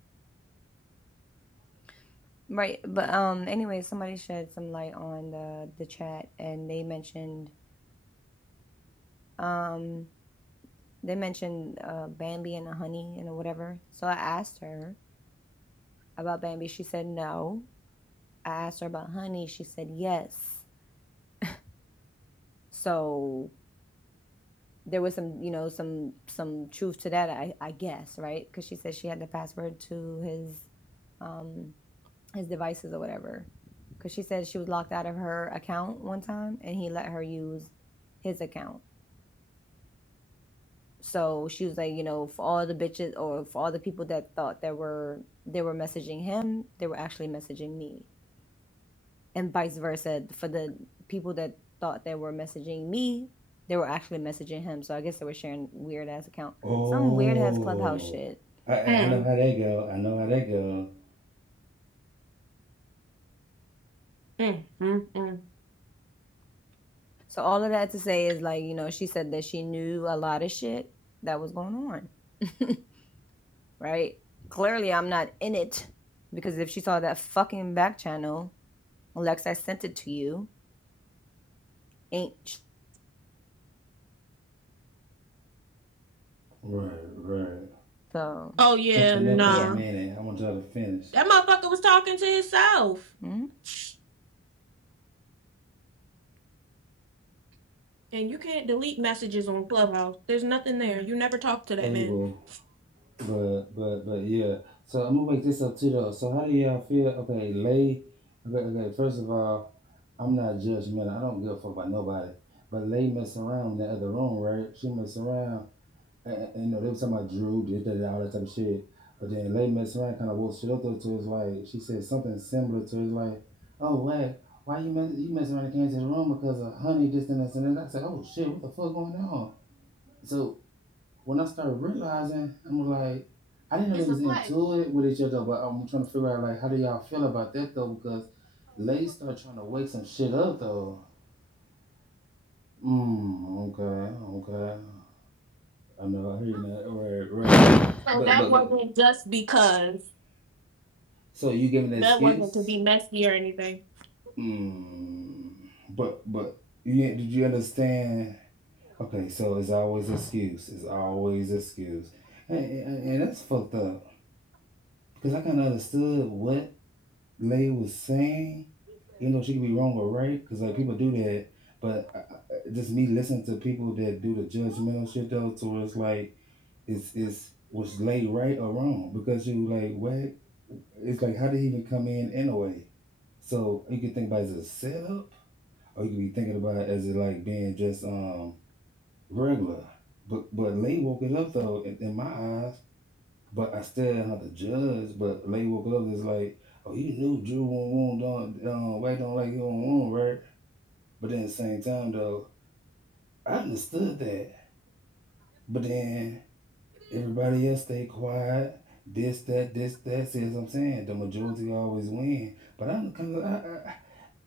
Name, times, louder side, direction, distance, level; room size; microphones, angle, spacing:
voice 1, 2.5-7.5 9.4-10.1 11.0-14.9 16.2-17.7 18.4-20.3 21.4-21.6 22.7-23.5 24.9-26.1 26.4-30.6 31.2-31.7 32.3-33.4 34.0-37.7 38.2-38.8 41.0-48.0 49.3-50.8 51.1-51.5 51.8-53.3 53.7-56.5 56.9-58.3 67.3-70.8 71.2-72.1 72.4-72.8 73.8-74.1 74.5-75.9 76.3-78.5 79.1-80.5 82.1-82.6 88.1-88.5 89.4-89.7 93.2-93.5 147.4-148.1 160.1-160.2, left 1 dB, 5° left, 0.5 m, -31 dB
voice 2, 56.6-58.2 58.7-60.9 86.6-87.8 89.0-91.1 101.8-102.5 103.2-108.1 108.4-109.7 110.2-112.4 112.7-115.7 116.2-123.4 123.8-129.6 130.2-130.5 131.3-133.2 133.7-138.3 138.8-140.9 142.8-144.9 146.0-147.6 148.1-148.7 151.3-152.4 154.4-156.5 156.8-158.5 159.0-164.1 165.2-166.7 167.4-168.6 169.2-176.3 176.9-180.3 180.7-182.8 183.5-185.2 185.9-188.5 189.3-189.9 190.3-192.8 193.5-200.5 201.2-202.5 203.4-204.6 205.7-206.4 207.1-214.3, right 1 dB, 35° right, 1.5 m, -29 dB
voice 3, 58.9-59.2 64.4-65.4 88.6-89.8 91.1-93.0 93.7-93.9 98.1-102.2 134.2-134.5 148.1-150.0 152.0-153.8 169.1-169.3 170.7-170.8 207.0-207.2, right 4 dB, 85° right, 0.9 m, -23 dB
7.7 x 4.0 x 4.3 m
head